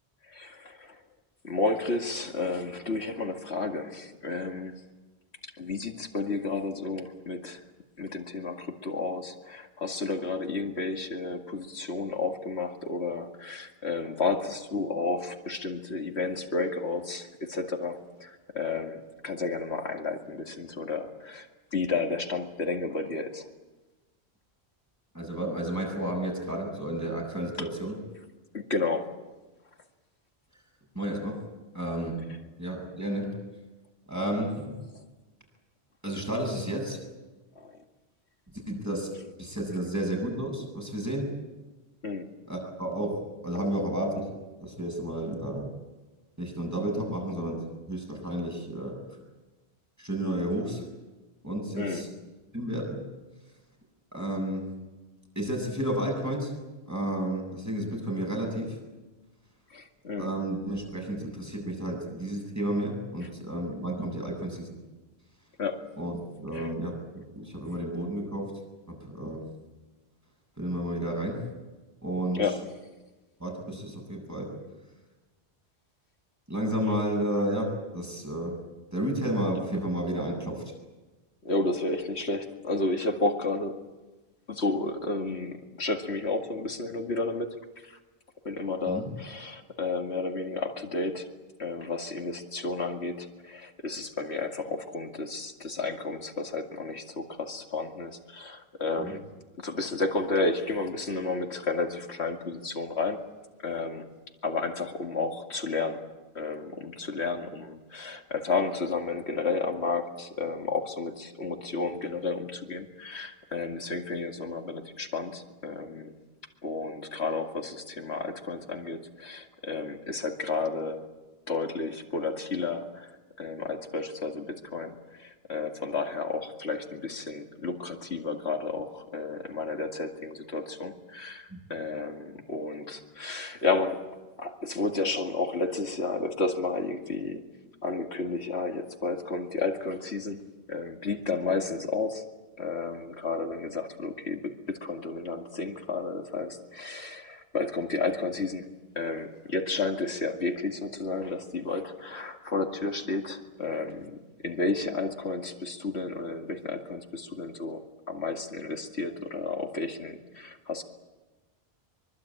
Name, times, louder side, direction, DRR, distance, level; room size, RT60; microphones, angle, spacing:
voice 1, 0.3-1.0 1.4-4.8 5.4-7.6 8.0-21.5 21.7-23.5 28.5-29.2 37.6-37.7 42.0-42.3 51.8-52.0 59.7-60.3 65.6-65.9 66.5-66.7 72.3-72.6 81.4-83.8 84.5-87.5 88.4-91.3 91.6-99.2 99.6-103.2 103.6-104.1 104.4-106.0 106.3-116.2 116.6-121.1 121.5-123.1 123.4-134.1 134.4-137.4 137.8-140.4 140.7-142.2 142.6-148.7 149.0-157.8 158.1-160.8, left 3 dB, 90° left, 4 dB, 2.5 m, -32 dB
voice 2, 25.1-28.0 30.9-31.5 31.7-32.2 32.6-33.4 34.1-34.8 36.0-37.1 38.7-39.1 39.4-41.3 42.5-44.3 44.6-45.7 46.4-49.0 50.0-50.8 51.4-52.1 52.5-53.0 54.1-54.7 55.3-56.5 56.9-58.8 60.2-64.8 66.0-68.5 68.9-69.5 70.6-71.5 72.0-72.5 73.4-74.5 76.5-78.6 78.9-80.6 88.9-89.1 99.0-99.1 131.5-131.6, right 1 dB, 15° right, 1 dB, 8.0 m, -32 dB
24.5 x 24.5 x 8.9 m, 1.2 s
omnidirectional pair, 1.1 m